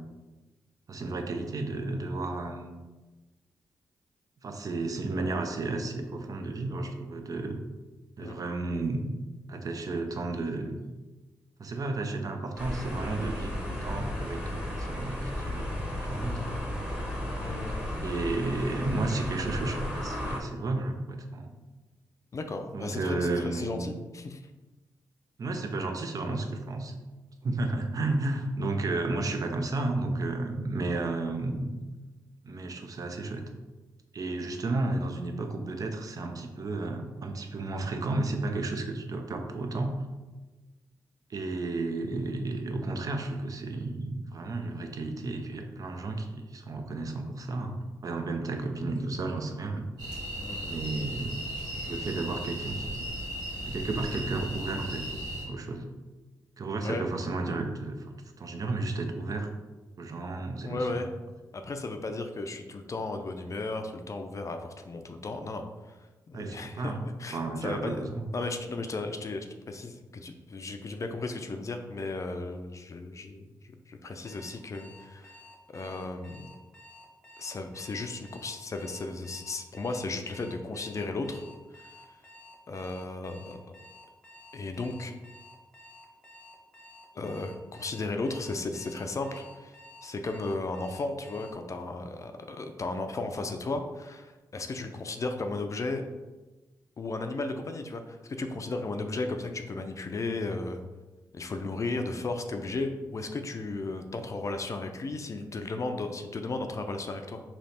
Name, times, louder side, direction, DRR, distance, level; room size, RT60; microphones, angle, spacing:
voice 1, 0.9-2.7 4.4-7.6 8.2-9.1 9.5-10.7 11.6-16.5 18.0-21.5 22.7-23.8 25.4-26.9 27.4-31.7 32.4-33.5 34.1-39.9 41.3-47.8 48.0-49.9 50.6-51.3 51.8-53.2 53.6-55.0 55.4-55.9 56.6-59.5 60.0-61.0 66.3-68.2, right 2 dB, 50° right, 4 dB, 0.6 m, -32 dB
Nuture environment little City., 12.6-20.4, left 1 dB, 10° right, 1.2 m, -34 dB
voice 2, 17.4-17.8 22.3-24.4 50.4-50.8 56.8-57.0 60.6-61.1 61.5-66.0 66.3-68.1 68.3-73.5 73.9-75.4 75.7-76.5 77.4-81.4 81.7-81.9 82.7-83.6 84.5-85.1 87.1-89.8 90.0-96.0 97.0-100.8 101.3-107.4, left 3 dB, 45° left, 6 dB, 0.4 m, -35 dB
Woy Woy Nightlife, 50.0-55.4, equal, 80° right, 1.4 m, -36 dB
Alarm, 74.3-91.5, left 1 dB, 15° left, 0.9 m, -52 dB
3.2 x 2.9 x 4.2 m, 1.2 s
cardioid pair, 55°, 8 cm